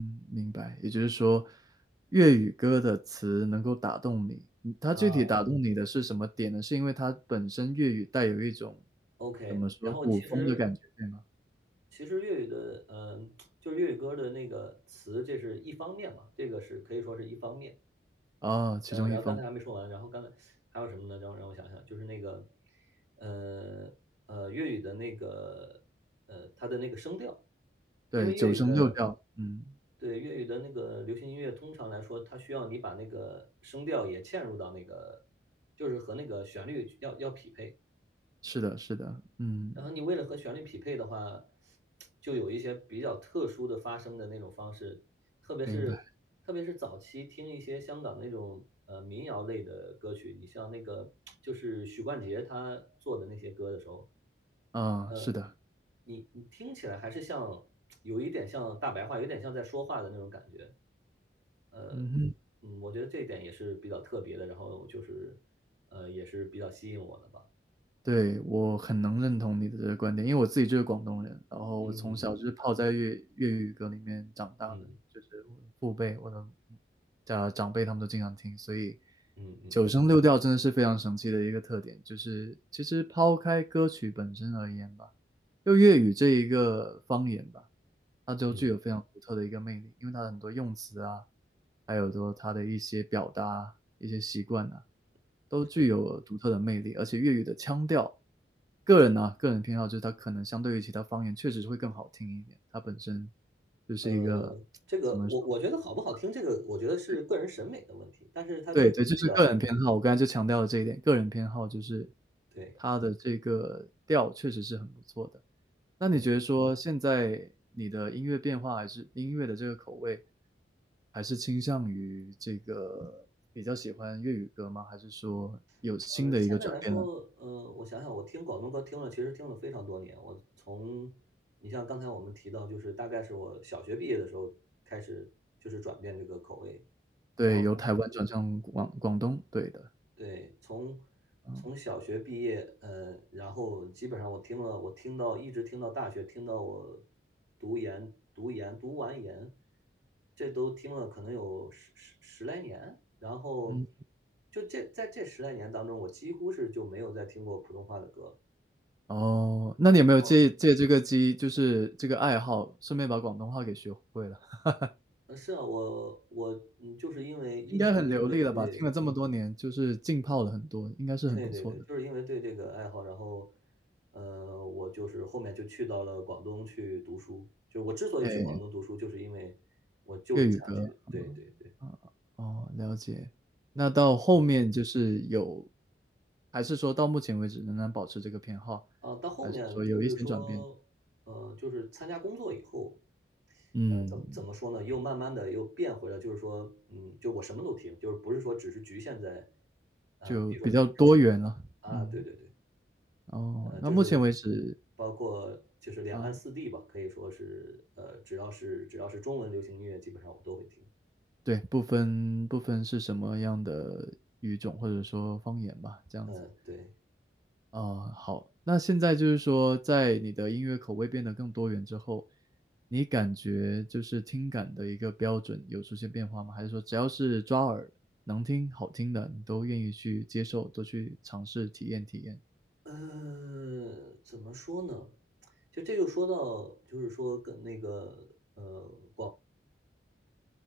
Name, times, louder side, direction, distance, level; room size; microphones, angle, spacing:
voice 1, 0.0-1.6 2.1-8.8 9.5-11.2 18.4-19.4 28.1-29.7 38.4-39.9 45.7-46.0 54.7-55.5 61.9-62.3 68.0-74.8 75.3-75.6 75.8-76.5 77.3-78.9 79.7-85.1 85.7-87.6 88.3-91.2 91.9-93.7 94.0-94.8 95.5-98.1 98.9-102.4 102.8-103.3 103.9-104.5 105.1-105.3 108.7-112.1 112.8-115.3 116.0-117.5 117.8-120.2 121.1-123.2 123.6-127.1 137.4-139.9 141.5-141.7 153.7-153.9 159.1-164.9 167.7-171.7 178.2-178.6 180.3-181.4 181.8-182.0 182.4-183.3 183.8-185.6 186.5-188.8 189.4-190.6 193.7-194.4 200.2-201.6 201.9-202.2 203.3-204.7 206.1-206.3 211.5-214.1 214.4-216.3 217.7-218.4 218.7-222.2 222.9-227.9 228.3-232.4, right 1 dB, 20° right, 0.5 m, -29 dB
voice 2, 4.9-5.4 9.2-10.6 11.9-17.8 18.9-22.5 23.2-24.0 24.3-25.8 26.3-27.4 28.1-28.9 30.0-35.2 35.8-37.7 39.7-41.7 42.2-45.0 45.4-46.0 46.5-54.0 55.1-55.3 56.1-57.6 58.0-60.7 61.7-62.0 62.6-65.4 65.9-67.5 71.8-72.4 74.7-75.0 79.4-79.8 88.5-88.7 95.8-95.9 104.0-104.6 104.9-109.5 112.5-112.8 116.1-116.2 126.1-131.2 131.6-134.6 134.9-135.3 135.6-136.8 137.5-137.8 140.2-141.0 141.6-147.0 147.6-149.5 150.4-153.8 154.5-158.3 160.2-160.3 165.3-168.8 171.3-173.5 174.1-179.6 180.1-180.7 181.1-181.7 189.0-190.8 191.3-193.0 193.9-199.5 200.2-200.8 201.8-202.5 203.6-204.2 205.0-210.9 216.3-216.9 232.8-235.1 235.7-239.3, right 1 dB, 85° right, 3.0 m, -38 dB
7.6 x 3.1 x 5.0 m
head